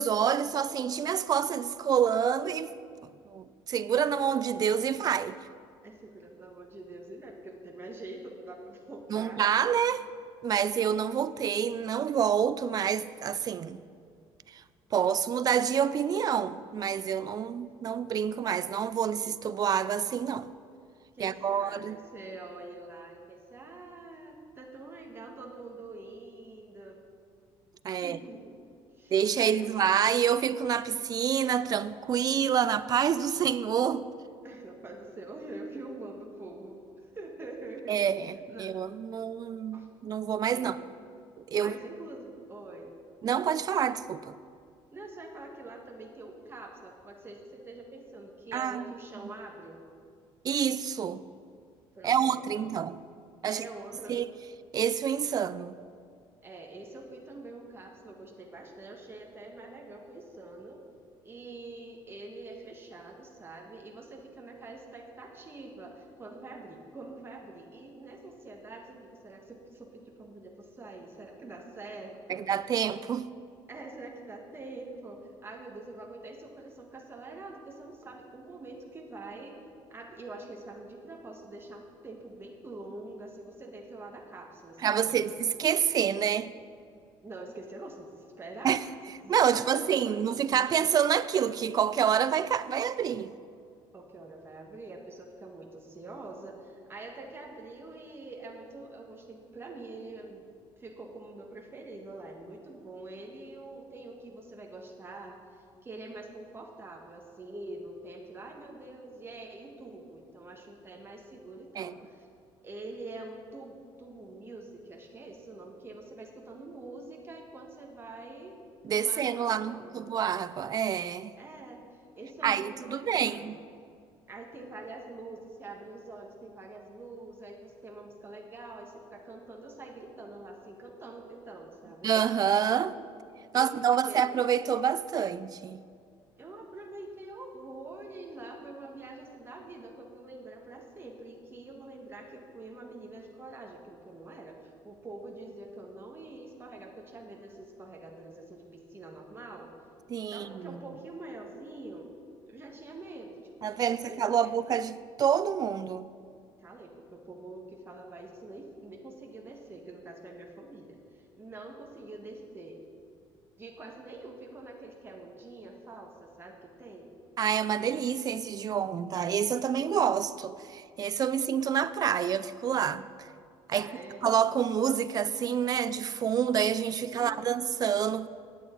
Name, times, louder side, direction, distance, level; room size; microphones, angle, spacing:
voice 1, 0.0-2.7 3.3-5.4 9.1-10.0 10.4-13.8 14.5-14.6 14.9-20.5 21.2-22.0 27.8-28.2 29.1-34.0 37.9-40.8 41.5-41.8 43.2-44.4 48.5-48.9 49.2-49.3 50.4-51.2 52.0-53.0 53.4-53.7 54.1-54.3 54.7-55.8 72.3-73.3 84.8-86.5 88.6-88.8 89.3-93.3 111.8-111.9 118.8-121.3 122.4-123.6 132.0-133.0 133.5-135.8 150.1-150.8 153.6-156.1 167.4-173.3 173.7-173.9 174.2-178.3, right 8 dB, 40° right, 0.5 m, -28 dB
voice 2, 5.8-9.4 19.1-19.3 21.1-27.0 28.0-28.5 29.0-29.7 34.4-36.8 37.1-38.0 38.4-38.7 39.1-39.2 39.7-39.9 40.5-40.8 41.5-42.9 44.9-49.8 51.9-52.6 53.5-54.2 56.4-60.8 61.2-72.5 73.7-79.6 79.9-85.3 87.2-88.8 89.2-90.2 93.9-100.4 100.8-112.3 112.6-118.6 119.0-120.1 121.4-121.8 122.2-123.5 124.3-132.1 133.5-134.2 136.4-149.7 150.3-152.1 152.5-154.5 156.6-162.8 163.6-167.1 173.7-174.3 177.1-177.6, right 2 dB, 25° right, 1.6 m, -45 dB
9.2 x 8.5 x 8.6 m
cardioid pair, 105°, 10 cm